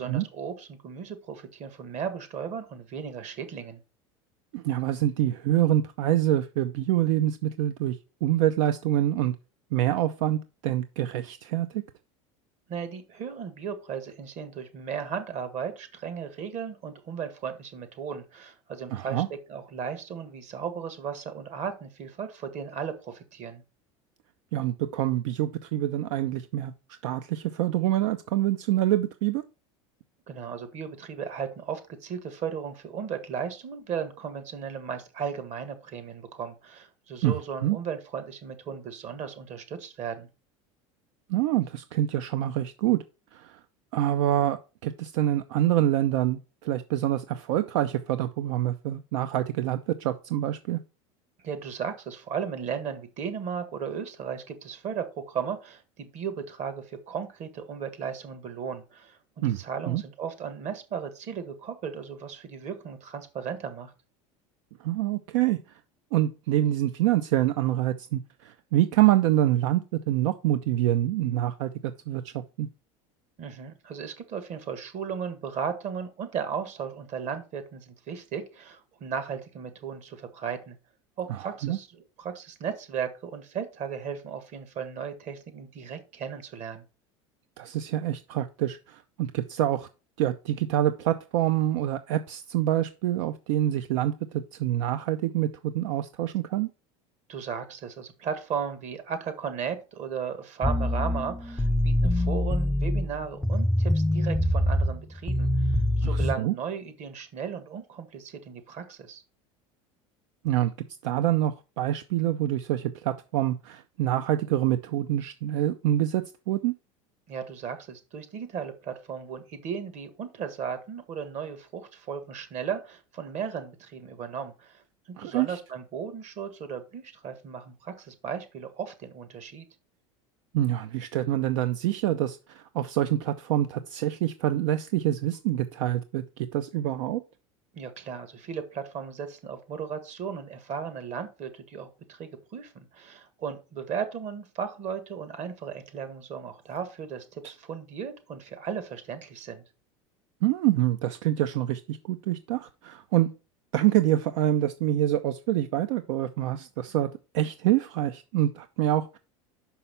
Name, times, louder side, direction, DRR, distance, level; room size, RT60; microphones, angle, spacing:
voice 1, 0.0-3.8 12.7-19.2 19.5-23.6 30.3-40.3 51.4-59.2 59.5-63.9 73.4-80.8 81.2-86.8 97.3-109.2 117.3-124.8 125.1-129.6 137.7-149.6, right 7 dB, 50° right, 10 dB, 1.6 m, -36 dB
voice 2, 4.5-9.3 9.7-11.8 18.9-19.3 24.5-29.4 37.2-37.3 37.6-37.8 41.3-43.0 43.3-43.6 43.9-50.8 59.4-60.0 64.8-65.6 66.1-72.7 81.3-81.8 87.6-89.9 90.2-96.7 106.0-106.5 110.4-110.7 111.0-116.7 125.2-125.6 130.5-137.2 150.4-153.3 153.7-157.1 157.3-159.2, right 13 dB, 80° right, 11 dB, 0.5 m, -26 dB
sound 1, 100.6-106.4, left 1 dB, 5° left, 0.4 m, -25 dB
5.6 x 5.6 x 5.6 m, 0.32 s
supercardioid pair, 105°, 16 cm